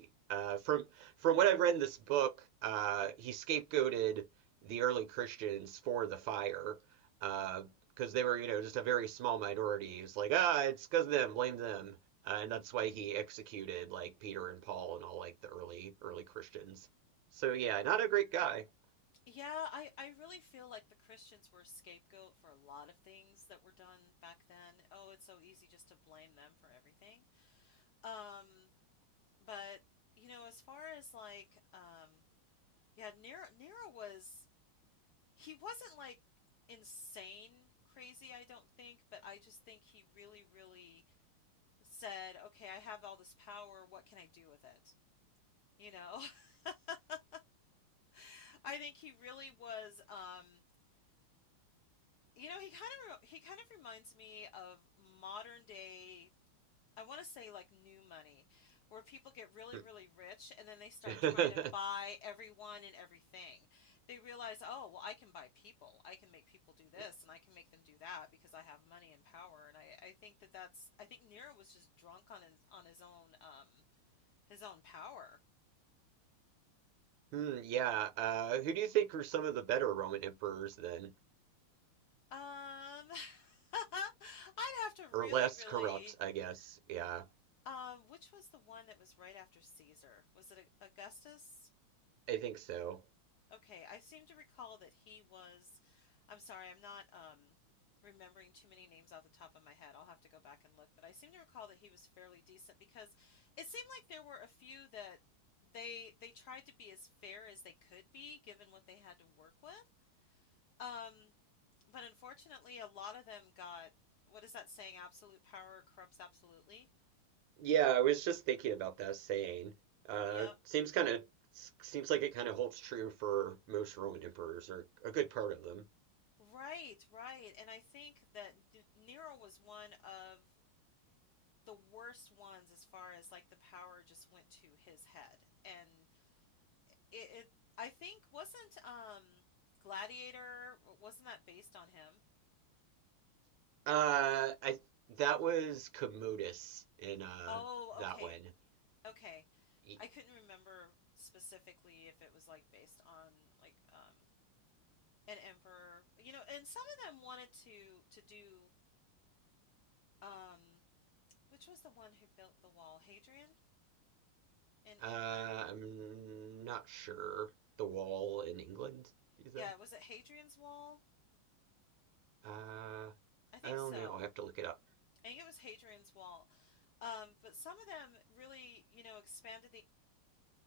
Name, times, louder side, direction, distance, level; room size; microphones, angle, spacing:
voice 1, 0.0-2.4 2.6-4.3 4.6-6.8 7.2-7.7 8.0-12.0 12.2-16.9 17.3-18.7 59.7-59.8 61.1-61.7 77.3-81.1 85.1-87.3 92.3-93.0 117.6-119.7 120.1-121.3 121.6-125.9 143.9-144.8 145.1-147.6 148.0-148.5 149.9-150.0 165.0-167.5 167.8-169.1 169.4-169.6 172.4-173.1 173.6-174.8, right 11 dB, 75° right, 1.3 m, -36 dB
voice 2, 19.3-28.7 29.4-29.8 30.2-32.2 33.0-34.4 35.4-36.2 36.7-41.0 41.8-44.9 45.8-47.2 48.1-50.6 52.4-56.3 57.0-73.8 74.5-75.4 82.3-86.1 87.6-91.7 93.5-97.5 98.0-105.2 105.7-109.8 110.8-111.3 111.9-113.9 114.3-116.9 120.3-120.5 126.4-130.4 131.7-135.4 135.6-136.0 137.1-137.4 137.8-139.4 139.8-142.2 147.5-148.3 149.0-149.6 150.0-154.1 155.3-158.7 160.2-160.8 161.6-163.5 164.8-165.5 169.6-171.0 173.5-174.3 175.2-179.8, left 6 dB, 80° left, 0.9 m, -50 dB
3.3 x 2.8 x 4.3 m
omnidirectional pair, 2.3 m